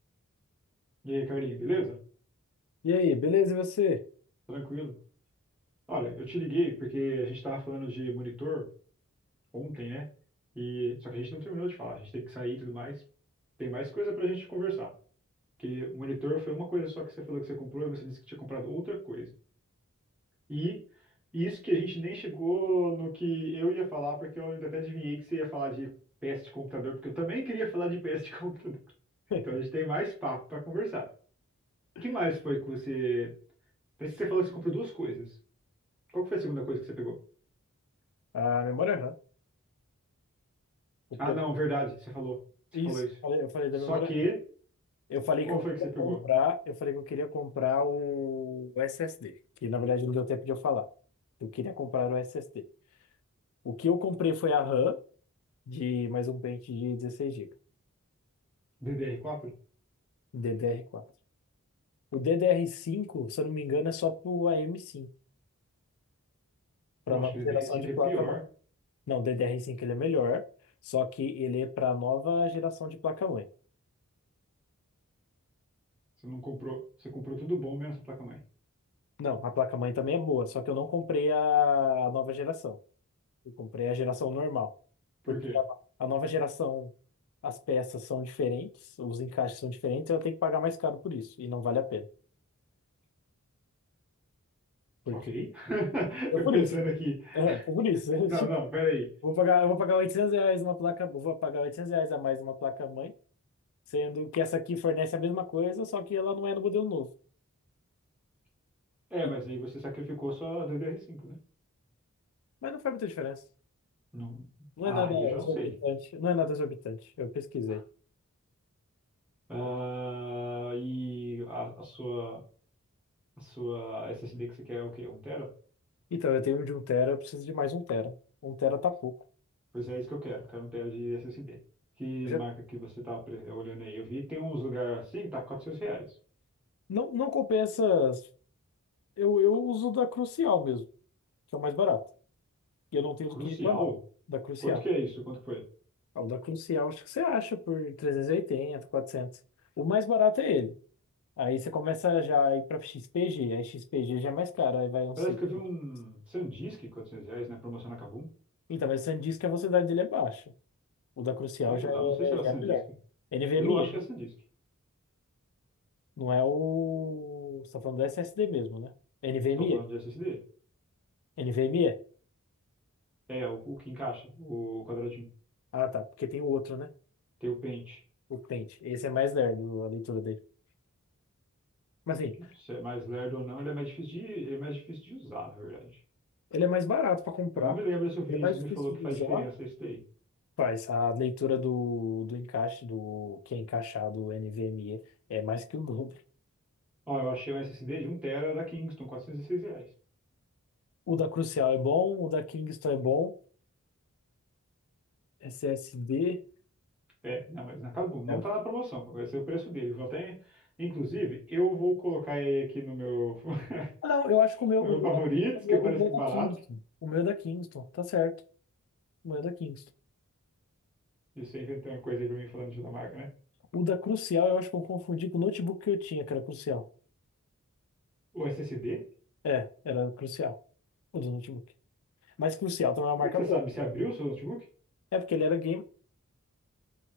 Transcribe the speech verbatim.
E aí, Carlinhos, beleza? E aí, beleza, e você? Tranquilo. Olha, eu te liguei porque a gente estava falando de monitor ontem, né? E só que a gente não terminou de falar, a gente tem que sair e tudo mais. Tem mais coisa pra gente conversar. Porque o monitor foi uma coisa só que você falou que você comprou e você disse que tinha comprado outra coisa. E isso que a gente nem chegou no que eu ia falar, porque eu ainda até adivinhei que você ia falar de peça de computador, porque eu também queria falar de peça de computador. Então a gente tem mais papo para conversar. O que mais foi que você. Parece que você falou que você comprou duas coisas. Qual que foi a segunda coisa que você pegou? A memória RAM. Ah, Computador. não, verdade, você falou. Você falou Isso, isso. falei- eu falei da Só memória RAM. que, Eu falei que qual eu foi que você queria pegou? comprar, eu falei que eu queria comprar o S S D, que na verdade não deu tempo de eu falar. Eu queria comprar o S S D. O que eu comprei foi a RAM de mais um pente de dezesseis gigas, D D R quatro? D D R quatro. O D D R cinco, se eu não me engano, é só pro A M cinco, para Eu acho que nova o geração de D D R cinco é placa-mãe. pior. Não, o D D R cinco ele é melhor, só que ele é para nova geração de placa-mãe. Você não comprou. Você comprou tudo bom menos a placa-mãe. Não, a placa-mãe também é boa, só que eu não comprei a, a nova geração. Eu comprei a geração normal. Por Porque quê? a, a nova geração, as peças são diferentes, os encaixes são diferentes, eu tenho que pagar mais caro por isso, e não vale a pena. Ok. Porque é Tô por isso. pensando aqui. É, por isso. Eu, Não, tipo, não, pera aí. vou pagar, eu vou pagar oitocentos reais uma placa, eu vou pagar oitocentos reais a mais uma placa-mãe, sendo que essa aqui fornece a mesma coisa, só que ela não é no modelo novo. É, mas aí você sacrificou só a D D R cinco, né? Mas não faz muita diferença. Não. Não é nada Ah, eu já sei. exorbitante. Não é nada exorbitante. Eu pesquisei. Ah, e a, a sua, a sua S S D que você quer é o quê? Um tera? Então, eu tenho um de um tera, eu preciso de mais um tera. Um tera tá pouco. Pois é isso que eu quero. Quero um tera de S S D. Que Já- marca que você tá pre- olhando aí? Eu vi que tem uns lugares assim, tá quatrocentos reais. Não, não compensa. Eu, eu uso da Crucial mesmo, que é o mais barato. E eu não tenho o que reclamar Crucial? da Quanto que Crucial. é isso? Quanto que foi? Ah, o da Crucial, acho que você acha por trezentos e oitenta, quatrocentos. O mais barato é ele. Aí você começa já a ir para X P G. Aí X P G já é mais caro. Aí vai uns Parece que eu vi cinco. um SanDisk quatrocentos reais, né? Promoção na Kabum. Então, mas você diz que a velocidade dele é baixa. O da Crucial já Ah, não sei se é, era já é SanDisk. melhor. Eu acho que é NVMe, SanDisk. não é o. Você tá falando do S S D mesmo, né? Estou NVMe. falando de S S D. NVMe. É, o, o que encaixa, o quadradinho. Ah, tá. Porque tem o outro, né? Tem o pente. O Tente. Esse é mais lerdo, a leitura dele. Mas assim, Se é mais lerdo ou não, ele é mais difícil de, ele é mais difícil de usar, na verdade. ele é mais barato para Eu não me comprar. lembro se o Ele é mais Vinícius me difícil falou de que faz usar. diferença isso daí. Faz. A leitura do, do encaixe, do que é encaixado NVMe, é mais que o dobro. Ó, eu achei um S S D de um tera da Kingston, quatrocentos e seis reais. O da Crucial é bom, o da Kingston é bom. S S D. É, não, mas na Kabum, não É, tá na promoção, vai ser o preço dele. Vou até, inclusive, eu vou colocar ele aqui no meu, ah, não, eu acho que o meu, no o meu meu, o favoritos, que meu, o meu parece é da barato. Kingston. O meu é da Kingston, tá certo. O meu é da Kingston. E você inventou uma coisa aí pra mim falando de outra marca, né? O da Crucial eu acho que eu confundi com o notebook que eu tinha, que era Crucial. O S S D? É, era Crucial. O do notebook. Mas Crucial também é uma Como é que marca você boa. sabe? Você abriu o seu notebook? É porque ele era game.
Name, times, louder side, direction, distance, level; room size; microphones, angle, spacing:
voice 1, 1.0-2.0 4.5-4.9 5.9-8.7 9.5-10.0 10.5-13.0 13.6-14.9 15.6-19.3 20.5-20.8 21.3-25.9 26.2-28.8 29.4-31.1 32.0-33.3 34.0-35.3 36.1-37.2 41.2-42.4 42.7-43.1 43.9-44.4 45.5-46.2 58.8-59.5 67.1-68.4 76.2-76.8 77.1-78.4 85.2-85.6 95.1-97.6 98.3-99.1 109.1-111.4 114.1-114.5 114.8-115.7 117.7-117.8 119.5-122.4 123.4-125.5 129.7-131.6 132.0-136.1 143.3-143.9 144.6-145.6 155.2-158.3 161.7-162.8 163.6-164.3 169.6-170.4 173.3-175.3 177.4-178.0 182.7-185.9 187.5-190.0 197.1-199.8 207.2-210.3 210.8-213.9 214.8-216.5 221.4-223.3 228.3-229.0 233.2-234.6, equal, 5° right, 1.0 m, -34 dB
voice 2, 2.8-4.0 29.3-29.4 32.0-32.1 38.3-39.1 41.2-41.4 42.7-44.1 45.1-45.6 46.0-49.3 49.6-50.9 51.4-52.6 53.6-55.0 55.7-57.5 60.3-61.0 62.1-65.1 67.1-68.4 69.1-70.4 70.9-73.5 79.2-82.8 83.6-84.7 85.3-85.6 86.0-86.9 87.4-88.7 89.0-92.0 95.1-95.2 96.3-96.7 97.4-98.5 99.2-103.1 103.9-107.1 109.2-109.4 112.6-113.4 114.8-117.8 126.1-128.1 128.4-129.1 132.2-132.4 136.9-138.2 139.2-140.8 141.5-142.0 142.9-143.9 144.3-144.8 146.2-149.3 149.8-150.7 151.4-155.2 158.7-160.4 161.2-162.8 163.3-164.0 166.2-168.9 169.2-169.8 171.4-172.0 175.7-176.9 178.3-180.4 182.1-182.3 186.5-187.8 188.3-189.5 190.6-195.0 195.3-196.1 201.1-203.3 205.4-206.4 208.3-208.4 214.0-215.1 215.6-216.5 217.0-218.3 219.2-219.8 223.7-226.8 229.4-230.6 231.1-231.6 232.4-233.6 235.1-235.8, left 6 dB, 65° left, 0.3 m, -29 dB
2.8 x 2.8 x 2.8 m
head